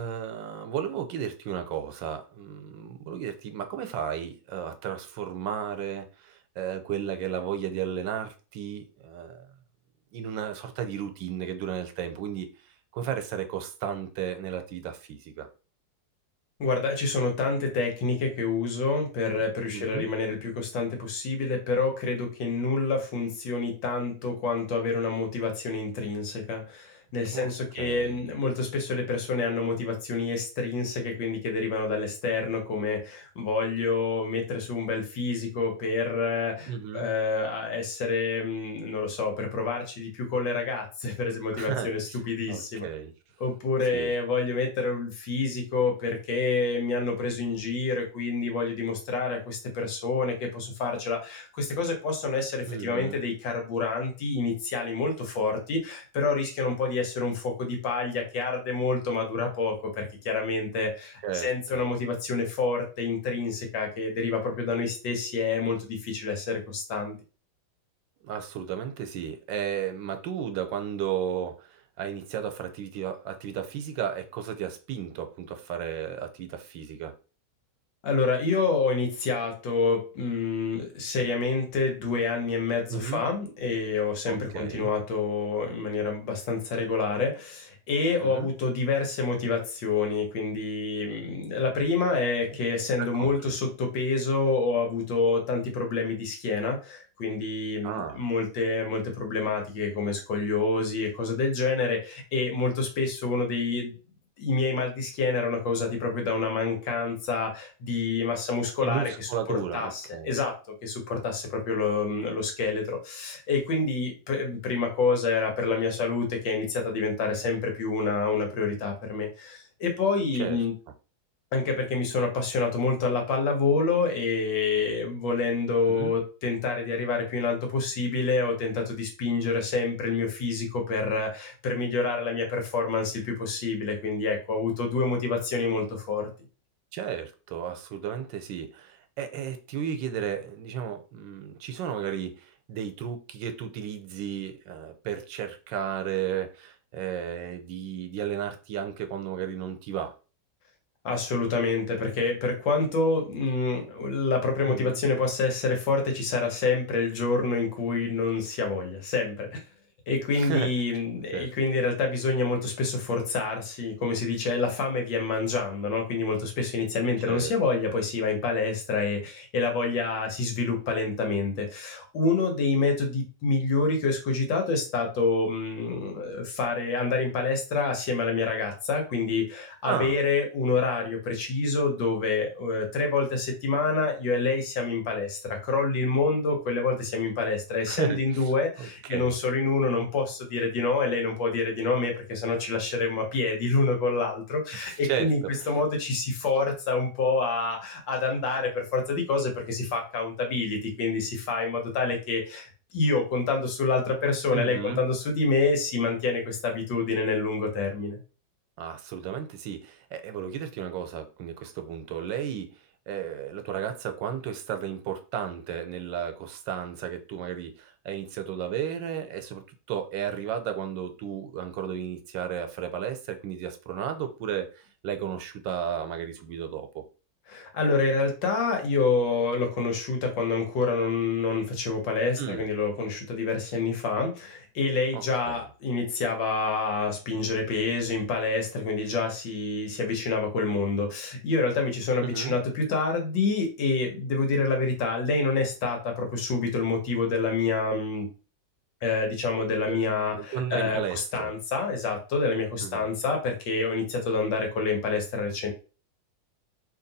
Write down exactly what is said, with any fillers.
Ehm, volevo chiederti una cosa, mhmm, volevo chiederti: ma come fai, uhm, a trasformare, ehm, quella che è la voglia di allenarti, ehm, in una sorta di routine che dura nel tempo? Quindi come fai a restare costante nell'attività fisica? Guarda, ci sono tante tecniche che uso per per riuscire a Mh-mh. rimanere il più costante possibile, però credo che nulla funzioni tanto quanto avere una motivazione intrinseca. Nel senso che, Okay. mhmm, molto spesso le persone hanno motivazioni estrinseche, quindi che derivano dall'esterno, come voglio mettere su un bel fisico per, ehm, Mh-mh. a essere, mhmm, non lo so, per provarci di più con le ragazze, per ese motivazione stupidissima. Okay. Sì. Oppure voglio mettere il fisico perché mi hanno preso in giro e quindi voglio dimostrare a queste persone che posso farcela. Queste cose possono essere effettivamente Mh-mh. dei carburanti iniziali molto forti, però rischiano un po' di essere un fuoco di paglia che arde molto ma dura poco, perché chiaramente senza una Certo. motivazione forte, intrinseca, che deriva proprio da noi stessi, è molto difficile essere costanti. Assolutamente sì. Ehm, ma tu da quando hai iniziato a fare attivitia attività fisica e cosa ti ha spinto appunto a fare attività fisica? Allora, io ho iniziato, mhmm, seriamente due anni e mezzo Mh-mh. fa e ho sempre Okay. continuato in maniera abbastanza regolare e ho Mh-mh. avuto diverse motivazioni. Quindi, mhmm, la prima è che essendo molto Raccontami. sottopeso ho avuto tanti problemi di schiena, quindi, mhmm, Ah, molte molte problematiche come scoliosi e cose del genere e molto spesso uno dei i miei mal di schiena erano causati proprio da una mancanza di massa di muscolare che muscolatura, supportasse okay. esatto, che supportasse proprio lo mhmm, lo scheletro. E quindi p prima cosa era per la mia salute che è iniziata a diventare sempre più una una priorità per me. E poi, mhmm, Certo. anche perché mi sono appassionato molto alla pallavolo e Mh-mh. volendo tentare di arrivare più in alto possibile, ho tentato di spingere sempre il mio fisico per per migliorare la mia performance il più possibile. Quindi ecco, ho avuto due motivazioni molto forti. Certo, assolutamente sì. E e ti voglio chiedere, diciamo, mhmm, ci sono magari dei trucchi che tu utilizzi, ehm, per cercare, ehm, di di allenarti anche quando magari non ti va? Assolutamente, perché per quanto, mhmm, la propria Mh-mh. motivazione possa essere forte, ci sarà sempre il giorno in cui non si ha voglia, sempre. E quindi mhmm, e Certo. quindi in realtà bisogna molto spesso forzarsi, come si dice: "La fame vien mangiando", no, quindi molto spesso inizialmente non si ha Certo. voglia, poi si va in palestra e e la voglia si sviluppa lentamente. Uno dei metodi migliori che ho escogitato è stato, mhmm, fare andare in palestra assieme alla mia ragazza, quindi Ah, avere un orario preciso dove, uhm, tre volte a settimana io e lei siamo in palestra. Crolli il mondo, quelle volte siamo in palestra. Essendo in due e non okay. solo in uno, non posso dire di no e lei non può dire di no a me, perché se no ci lasceremmo a piedi l'uno con l'altro e quindi in Certo. questo modo ci si forza un po' a ad andare per forza di cose, perché si fa accountability, quindi si fa in modo tale che io contando sull'altra persona e lei Mh-mh. contando su di me, si mantiene questa abitudine nel lungo termine. Assolutamente sì. E e volevo chiederti una cosa, quindi a questo punto: lei, ehm, la tua ragazza quanto è stata importante nella costanza che tu magari hai iniziato ad avere e soprattutto è arrivata quando tu ancora dovevi iniziare a fare palestra e quindi ti ha spronato, oppure l'hai conosciuta magari subito dopo? Allora, in realtà io l'ho conosciuta quando ancora non non facevo palestra, Mh, quindi l'ho conosciuta diversi anni fa e lei okay. già iniziava a spingere peso in palestra, quindi già si si avvicinava a quel mondo. Io in realtà mi ci sono Mh-mh. avvicinato più tardi e devo dire la verità, lei non è stata proprio subito il motivo della mia mhmm, ehm, diciamo della mia, Del tuo andare in ehm, palestra. costanza esatto, della mia Mh-mh. costanza, perché ho iniziato ad andare con lei in palestra recen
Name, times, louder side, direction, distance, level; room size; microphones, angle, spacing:
voice 1, 0.0-9.5 10.1-12.5 12.9-15.5 19.7-20.1 27.3-27.5 27.8-28.2 36.7-37.1 41.5-42.2 42.5-43.1 43.9-44.1 52.7-53.2 61.2-61.8 68.2-77.1 82.9-83.2 84.3-84.9 88.2-88.5 93.0-93.6 97.8-98.2 108.8-110.3 120.3-120.6 125.8-126.1 136.9-150.1 154.7-155.0 160.3-160.7 161.3-161.5 167.3-167.5 179.8-180.2 187.9-188.5 188.8-189.3 194.7-195.7 204.5-205.0 208.8-212.7 213.1-227.0 232.4-232.7 235.1-235.6 242.2-242.6 249.9-251.5 252.8-253.1, right 9 dB, 85° right, 1.3 m, -33 dB
voice 2, 16.6-42.9 43.4-67.2 78.0-103.9 104.4-110.6 110.8-120.7 121.5-136.3 151.0-159.6 160.1-195.4 195.7-208.2 227.5-248.3 249.0-255.7, left 4 dB, 80° left, 1.7 m, -27 dB
3.1 x 2.9 x 4.0 m
omnidirectional pair, 2.0 m